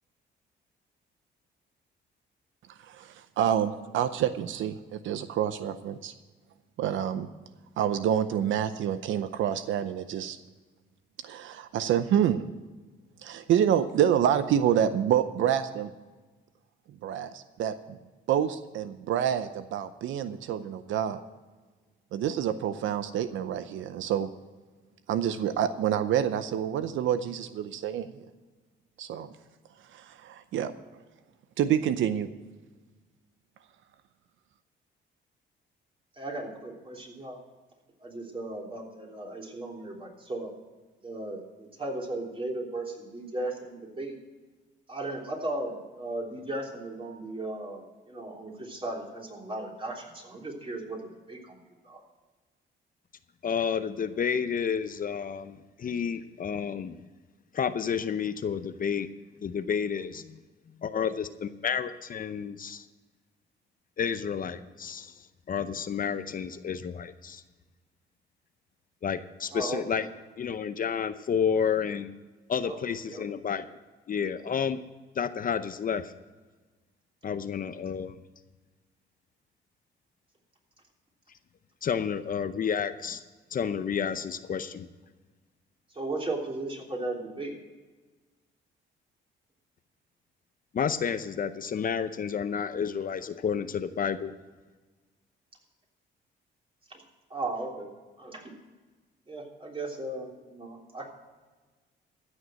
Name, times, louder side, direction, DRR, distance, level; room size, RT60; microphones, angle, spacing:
voice 1, 2.8-6.1 6.8-7.3 7.8-10.4 11.2-12.4 13.2-15.9 17.0-18.0 18.3-21.2 22.1-24.3 25.1-28.2 29.0-29.3 29.9-30.7 31.6-32.3, right 9 dB, 80° right, 11 dB, 0.7 m, -27 dB
voice 2, 36.2-37.4 38.0-40.5 41.0-44.1 44.9-51.0 51.3-51.4 51.8-52.0 69.5-70.1 72.6-72.8 73.1-73.2 85.9-87.5 97.3-97.9 98.2-98.5 99.3-101.1, right 2 dB, 25° right, 0 dB, 3.3 m, -36 dB
voice 3, 53.4-57.0 57.5-59.1 59.4-60.2 60.8-62.8 64.0-65.1 65.5-67.4 69.0-70.1 70.4-72.1 72.5-73.7 74.1-74.8 75.2-76.1 77.2-78.2 81.8-83.2 83.5-84.9 90.7-94.3, left 7 dB, 45° left, 11 dB, 0.7 m, -30 dB
14.5 x 6.5 x 7.6 m, 1.3 s
cardioid pair, 90°, 20 cm